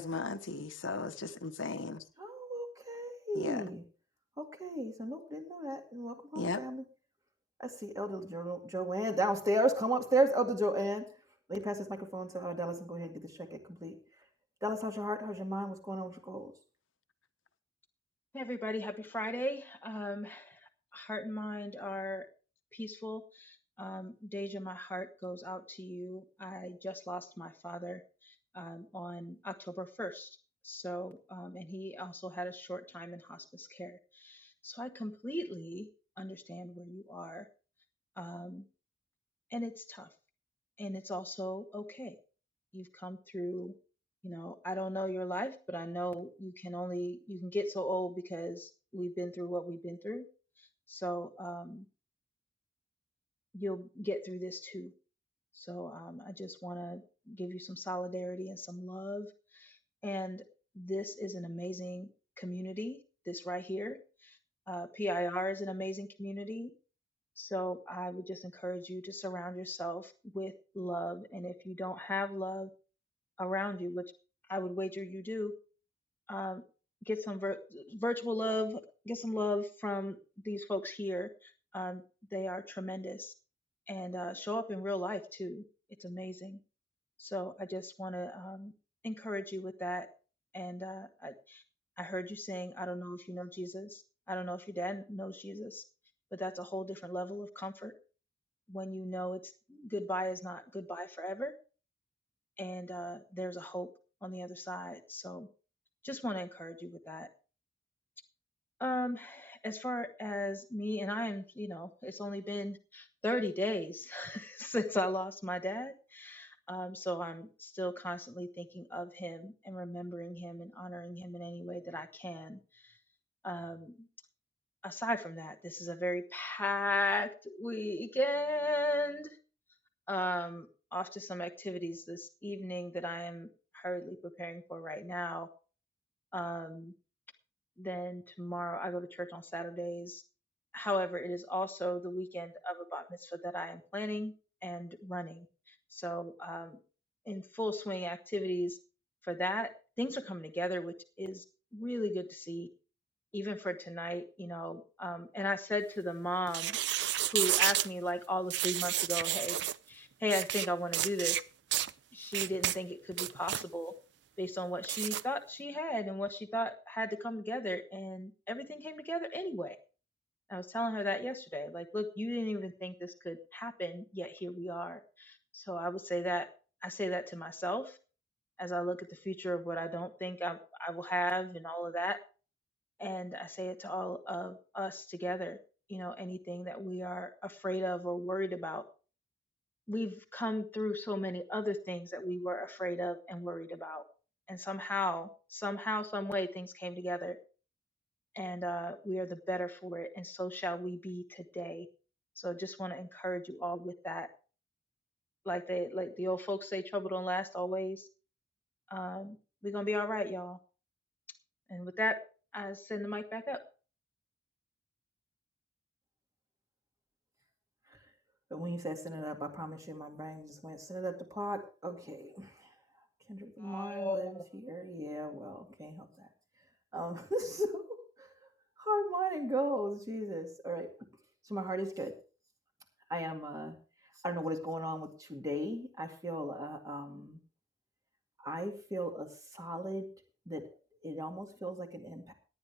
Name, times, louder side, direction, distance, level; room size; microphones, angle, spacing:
voice 1, 0.0-2.0 3.4-3.6 6.4-6.6, left 3 dB, 90° left, 1.2 m, -36 dB
voice 2, 2.2-3.8 4.4-6.8 7.6-11.2 11.5-14.3 14.6-16.5 217.9-218.1 218.5-226.3 226.9-228.5 228.8-230.9 231.4-232.2 233.1-233.8 234.0-237.4 238.4-240.1 240.5-240.7 241.0-242.3, right 1 dB, 20° right, 2.1 m, -36 dB
voice 3, 18.3-22.3 22.7-30.4 30.6-35.9 36.2-37.5 38.2-38.6 39.5-40.1 40.8-42.2 42.7-43.7 44.2-50.3 50.6-51.8 53.5-54.9 55.5-59.8 60.0-60.4 60.7-62.1 62.4-64.4 64.7-66.7 67.4-72.7 73.4-74.0 74.5-75.5 76.3-76.6 77.0-80.2 80.4-82.0 82.3-83.3 83.9-85.6 86.0-86.6 87.2-88.7 89.0-90.1 90.5-91.6 92.0-94.0 94.3-95.8 96.3-97.9 98.7-101.5 102.6-103.9 104.2-105.5 106.0-107.3 108.8-123.0 123.4-124.1 124.8-129.4 130.1-133.5 133.7-135.5 136.3-136.9 137.8-140.2 140.7-144.3 144.6-146.8 147.2-148.8 149.2-149.7 150.0-151.4 151.7-152.7 153.3-156.8 157.2-159.6 159.9-161.4 162.1-163.9 164.4-169.8 170.5-176.5 176.8-178.0 178.6-182.2 183.0-185.6 185.9-188.8 189.9-194.0 194.5-197.4 198.3-201.9 202.4-204.3 205.4-208.1 208.9-209.4 209.6-210.6 211.7-212.2 212.5-213.6 223.6-224.4, left 1 dB, 10° left, 1.1 m, -37 dB
sound 1, 156.5-157.9 158.5-159.8 160.3-160.7 160.9-161.4 161.7-161.9 162.3-162.8 163.1-163.6 164.8-165.2, right 13 dB, 60° right, 0.5 m, -31 dB
18.0 x 10.5 x 3.4 m
head